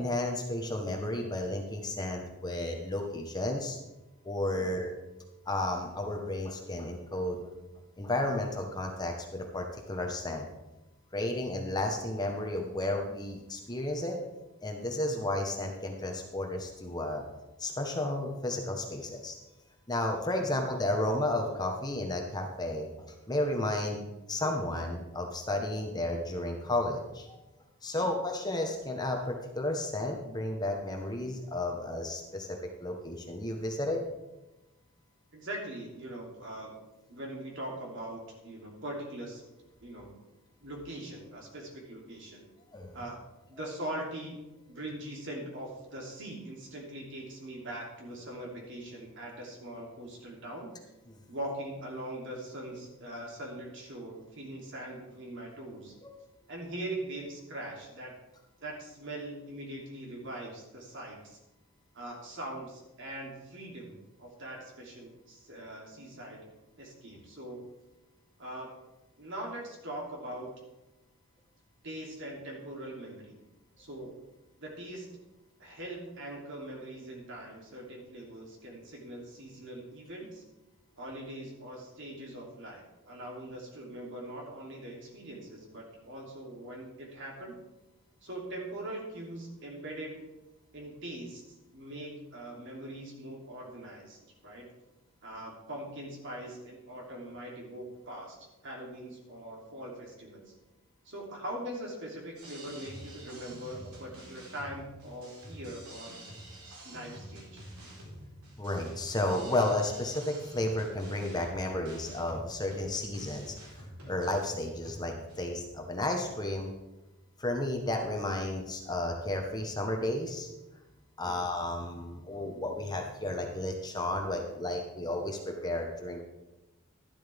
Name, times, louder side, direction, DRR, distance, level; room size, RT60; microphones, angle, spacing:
voice 1, 0.0-3.8 4.2-4.9 5.5-7.4 8.0-10.5 11.1-14.2 14.6-17.2 17.6-19.3 19.9-22.9 23.3-27.4 27.8-34.0 42.7-43.0 56.0-56.1 108.6-113.5 114.1-116.7 117.4-120.5 121.2-126.2, left 1 dB, 20° left, 2 dB, 1.1 m, -32 dB
voice 2, 35.3-36.7 37.1-39.4 39.8-40.1 40.6-42.5 42.9-43.2 43.5-44.4 44.7-50.7 51.3-55.9 56.5-58.1 58.6-61.4 61.9-66.4 66.8-67.6 68.4-68.7 69.2-70.5 71.8-73.4 73.8-74.1 74.6-75.2 75.6-80.4 81.0-87.6 88.2-90.2 90.7-94.7 95.2-100.5 101.0-106.2 106.6-107.6 121.2-121.4, right 1 dB, 55° right, -1 dB, 3.0 m, -42 dB
sound 1, 102.3-115.4, right 1 dB, 80° right, 4.2 m, -48 dB
12.0 x 12.0 x 3.5 m, 1.0 s
head